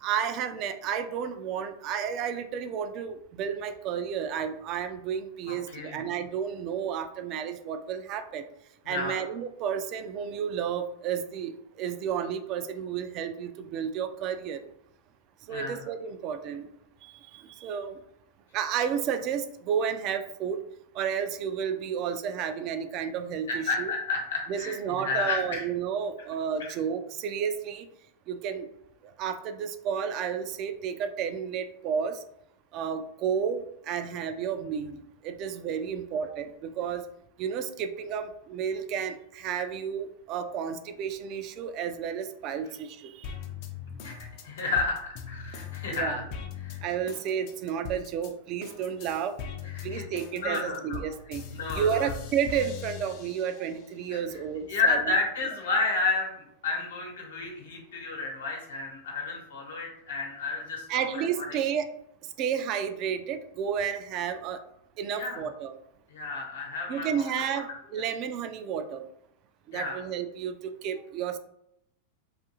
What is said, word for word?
I have ne- I don't want I I literally want to build my career. I I am doing PhD Okay. and I don't know after marriage what will happen. And Yeah. marrying a person whom you love is the is the only person who will help you to build your career. So it is Yeah. very important. So I I will suggest go and have food, or else you will be also having any kind of health issue. This is not a Yeah. you know a joke. Seriously, you can after this call, I will say take a ten minute pause, uh, go and have your meal. It is very important because you know skipping a meal can have you a constipation issue as well as piles issue. Yeah. Yeah, Yeah. I will say it's not a joke. Please don't laugh. Please take it No, as a no, no. serious thing. You No, are a no. kid in front of me. You are twenty-three years old. So I Yeah, will, that is why I'm I'm going to he- heed to your advice, and I will follow it, and I will just at stop least recording. stay stay hydrated. Go and have a, enough Yeah. water. Yeah, I have You my can water have bottle here. lemon honey water. That Yeah. will help you to keep your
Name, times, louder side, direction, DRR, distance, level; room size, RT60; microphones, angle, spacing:
voice 1, 0.0-8.4 8.9-14.6 15.5-16.7 17.0-18.0 18.5-20.6 20.9-23.9 24.5-27.9 28.3-28.7 29.0-32.2 32.7-37.0 37.4-43.3 45.9-46.2 46.8-49.3 49.8-51.4 51.7-55.0 60.9-61.9 62.4-64.6 65.0-65.7 66.9-69.0 69.7-71.4, right 8 dB, 45° right, 8 dB, 0.3 m, -32 dB
voice 2, 5.5-6.0 8.8-9.2 15.5-15.8 23.5-25.6 26.6-26.7 44.0-44.1 44.4-46.2 46.6-46.8 49.6-51.0 51.5-52.1 54.1-54.4 54.7-56.3 56.6-61.1 61.4-61.5 65.1-65.4 66.1-67.6 69.7-70.0, left 3 dB, 80° left, 1 dB, 0.9 m, -31 dB
sound 1, 43.2-48.3 48.6-53.8 54.3-55.2, left 7 dB, 55° left, 0.4 m, -40 dB
2.6 x 2.4 x 2.8 m, 0.78 s
hypercardioid pair, 115°, 0 cm